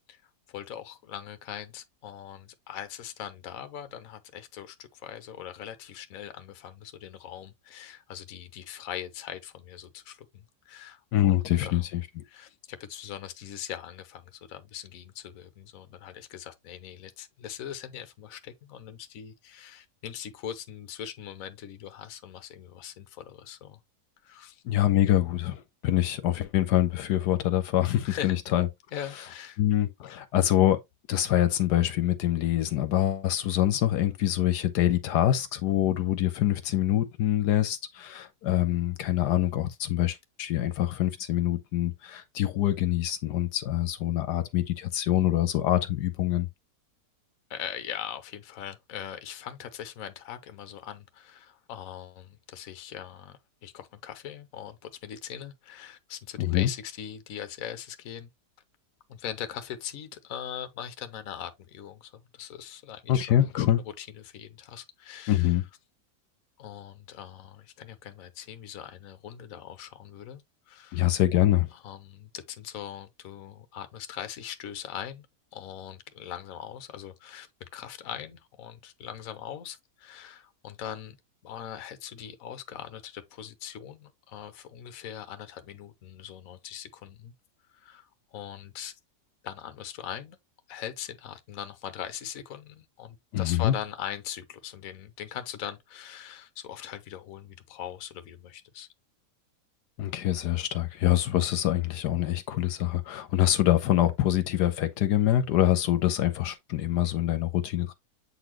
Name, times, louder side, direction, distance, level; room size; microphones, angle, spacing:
voice 1, 0.5-11.8 12.3-23.8 24.2-24.6 28.0-28.4 28.9-29.6 47.5-58.3 59.1-63.7 64.0-65.6 66.6-70.4 70.7-71.0 71.7-75.3 75.5-77.5 77.7-81.2 81.4-87.3 87.7-88.9 89.4-90.4 90.7-98.9, left 10 dB, 60° left, 1.2 m, -41 dB
voice 2, 11.1-12.2 24.6-28.7 29.6-30.8 31.1-46.5 56.4-56.7 63.1-63.8 65.3-65.6 70.9-71.7 93.3-93.7 100.0-107.9, left 13 dB, 80° left, 1.3 m, -25 dB
8.0 x 4.1 x 3.0 m
omnidirectional pair, 1.8 m